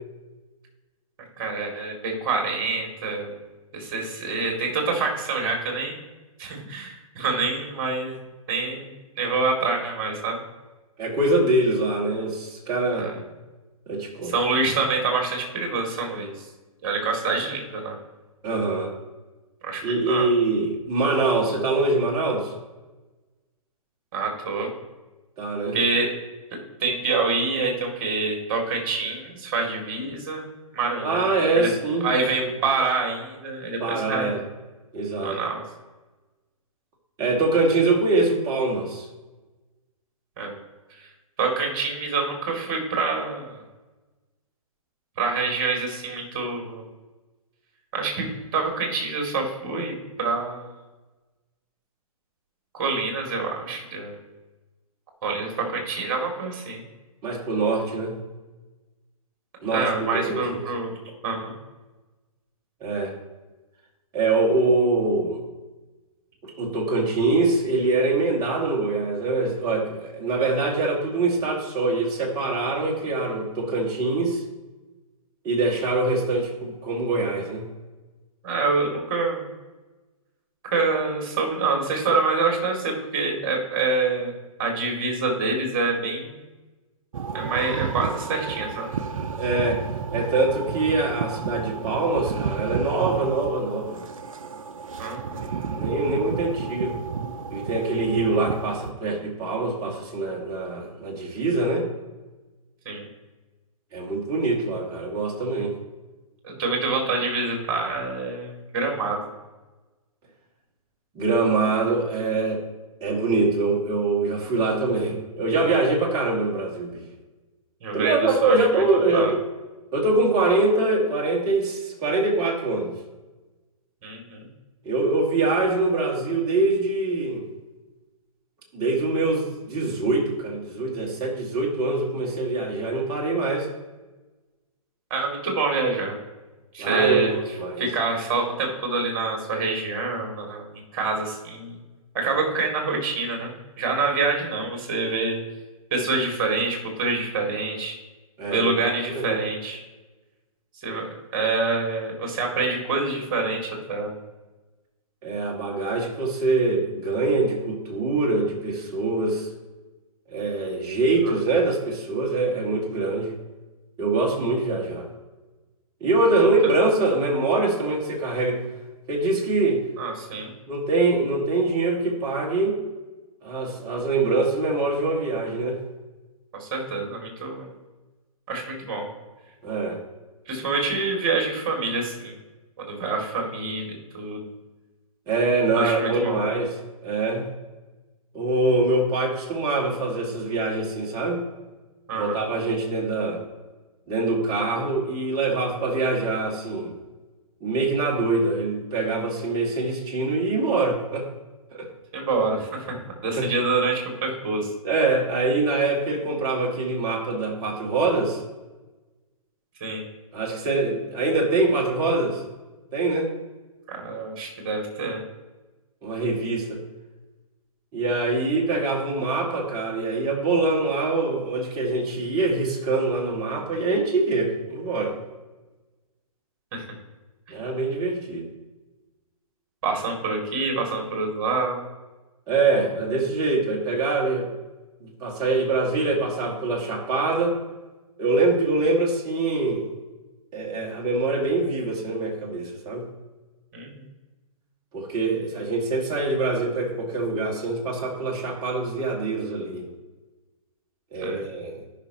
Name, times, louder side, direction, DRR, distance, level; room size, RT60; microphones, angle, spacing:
voice 1, 1.4-3.4 3.7-6.0 6.4-8.2 8.5-8.9 9.2-10.4 13.0-13.2 14.2-16.3 16.8-18.0 19.6-20.3 24.1-24.7 25.7-26.1 26.8-30.5 30.7-31.7 32.0-34.3 35.2-35.6 40.4-40.5 41.4-43.6 45.2-46.8 47.9-50.7 52.7-54.1 55.2-56.8 59.7-60.9 61.2-61.5 78.4-79.5 80.6-84.3 84.6-86.4 87.3-89.0 95.0-95.4 102.8-103.1 106.4-109.2 117.8-118.8 119.1-119.3 124.0-124.5 135.1-136.2 136.7-137.4 137.8-141.8 142.1-143.5 143.8-145.4 145.9-147.9 148.5-149.8 150.8-151.1 151.3-154.1 161.2-161.3 166.3-166.5 170.0-170.5 176.5-177.7 178.5-179.1 180.5-182.3 182.8-184.5 185.7-186.4 192.1-192.4 202.1-204.7 209.8-210.0 213.9-215.2 226.7-226.8 229.8-231.8 243.7-244.1 251.2-251.5, right 3 dB, 35° right, 1 dB, 2.6 m, -26 dB
voice 2, 11.0-13.1 13.9-14.3 18.4-18.9 19.8-22.5 25.4-25.8 31.0-32.1 32.4-32.5 33.8-34.4 34.9-35.4 37.2-39.1 57.2-58.2 59.6-60.6 62.8-63.1 64.1-65.4 66.6-74.4 75.4-77.7 89.4-89.8 90.1-94.0 95.8-97.0 97.5-101.9 103.9-105.7 111.2-112.6 113.0-117.0 117.9-119.4 119.9-122.9 124.8-127.5 128.7-133.7 136.8-137.9 148.4-148.8 149.0-149.4 155.2-159.5 160.3-163.3 164.0-165.1 166.0-168.6 169.1-169.8 170.7-172.8 173.4-175.7 179.6-180.0 185.3-186.7 187.0-187.5 188.3-191.4 192.1-193.4 194.1-196.9 197.6-201.3 201.7-201.9 203.4-203.5 204.8-208.4 210.3-212.4 212.9-213.3 216.0-216.8 217.9-225.2 227.5-228.5 232.5-234.5 235.0-237.6 238.2-239.9 240.5-243.1 244.9-249.9 251.1-251.8, right 3 dB, 20° right, -2 dB, 2.0 m, -24 dB
Wind howl minor, 87.1-98.9, right 6 dB, 65° right, 0.7 m, -31 dB
14.0 x 5.9 x 3.0 m, 1.2 s
figure-of-eight pair, 125°, 19 cm